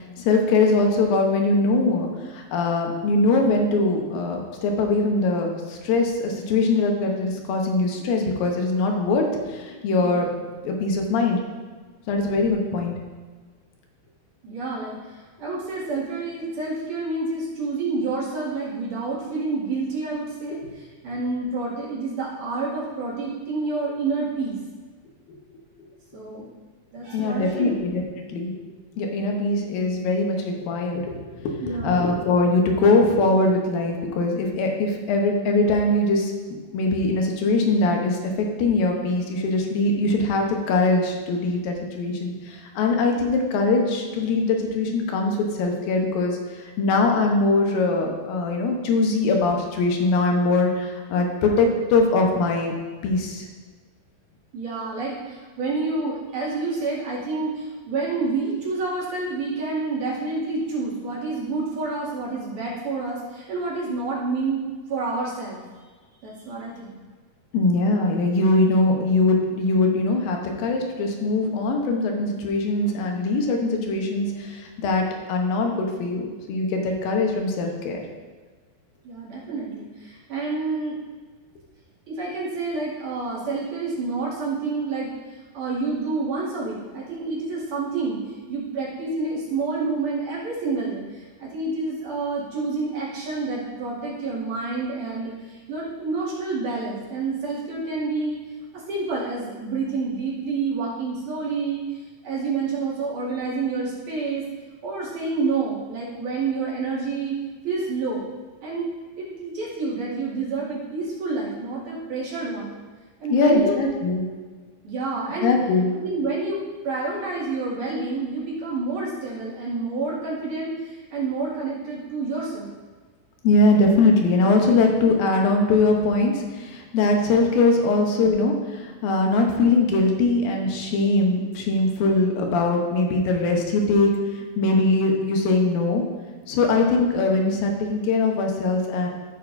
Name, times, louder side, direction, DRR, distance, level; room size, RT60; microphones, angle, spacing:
voice 1, 0.2-10.3 10.6-11.4 12.1-12.9 20.6-20.7 25.3-25.4 27.1-28.0 28.3-28.5 29.0-36.3 36.7-46.4 46.8-52.7 53.0-53.4 67.5-78.0 113.3-114.2 115.4-115.9 123.4-134.1 134.6-136.0 136.5-139.1, left 3 dB, 70° left, 2 dB, 2.7 m, -21 dB
voice 2, 14.4-24.6 26.1-26.5 26.9-27.8 31.6-32.1 54.5-64.6 64.9-65.6 66.2-66.9 79.0-81.0 82.1-98.4 98.7-104.4 104.8-107.4 107.6-108.2 108.6-108.9 109.2-112.7 113.2-113.8 114.8-115.6 116.0-122.7, right 3 dB, 60° right, -8 dB, 3.7 m, -28 dB
14.0 x 6.4 x 2.6 m, 1.4 s
omnidirectional pair, 4.5 m